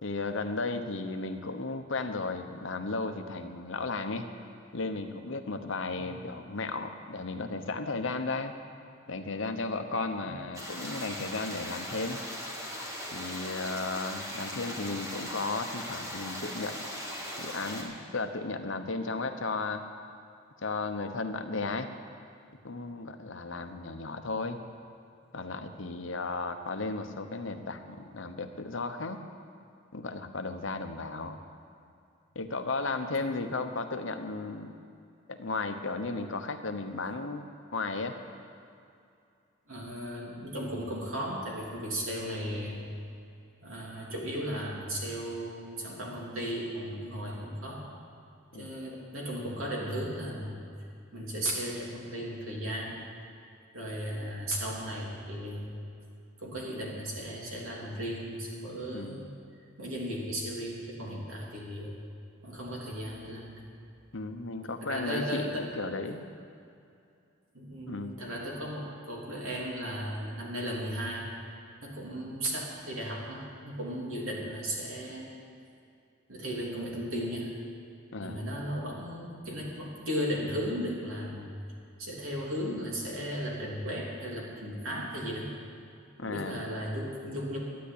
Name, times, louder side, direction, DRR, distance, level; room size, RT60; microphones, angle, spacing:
voice 1, 0.0-4.3 4.7-8.5 9.1-12.2 13.1-16.8 17.4-19.8 20.6-21.9 22.6-24.6 25.3-29.2 29.9-31.4 32.3-34.8 35.3-38.1 48.5-48.7 58.9-59.2 64.1-66.2 67.9-68.2 78.1-78.4 86.2-86.6, left 3 dB, 65° left, 7 dB, 0.9 m, -34 dB
sound 1, 10.5-17.8, equal, 15° right, 1.9 m, -39 dB
voice 2, 39.7-42.9 43.6-47.8 48.5-50.6 51.1-53.0 53.7-55.8 56.4-59.3 59.8-61.9 62.4-63.6 64.8-65.7 67.5-71.3 71.8-75.4 76.3-77.6 78.2-81.5 82.0-85.5 86.2-87.6, equal, 80° right, -3 dB, 3.2 m, -36 dB
13.0 x 9.4 x 8.5 m, 2.5 s
head